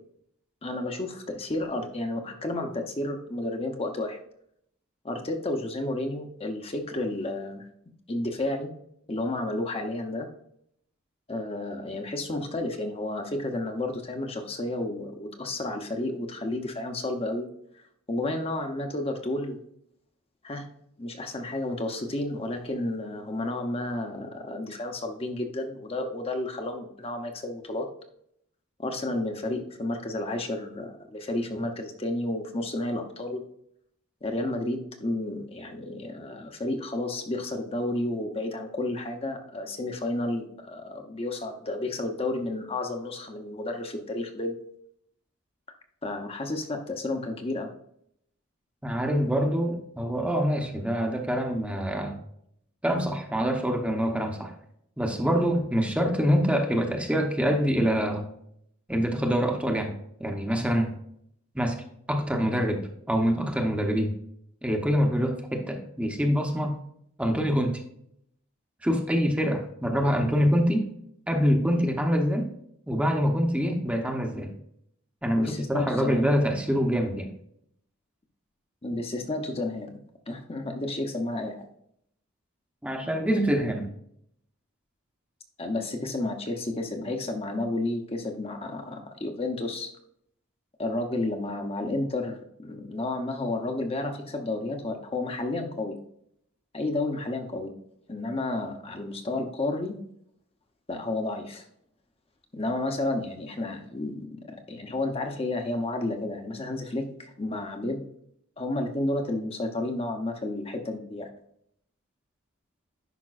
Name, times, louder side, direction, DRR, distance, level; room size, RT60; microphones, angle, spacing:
voice 1, 0.6-4.2 5.0-7.7 8.1-8.7 9.1-10.3 11.3-17.5 17.7-19.6 20.4-20.6 21.0-27.9 28.8-33.4 34.2-44.6 46.0-47.7 75.4-76.3 78.8-80.0 80.3-81.6 85.6-89.9 90.8-95.9 96.7-97.7 98.1-100.0 100.9-101.6 102.5-108.1 108.6-111.3, left 2 dB, 25° left, 4 dB, 0.7 m, -31 dB
voice 2, 48.8-52.2 52.8-54.5 55.0-58.3 58.9-59.9 60.2-60.9 61.5-64.1 64.6-66.8 67.2-67.8 68.8-70.9 71.3-72.5 72.9-74.5 75.2-77.3 82.8-83.9, equal, 5° right, 3 dB, 0.8 m, -25 dB
11.0 x 5.1 x 2.4 m, 0.70 s
head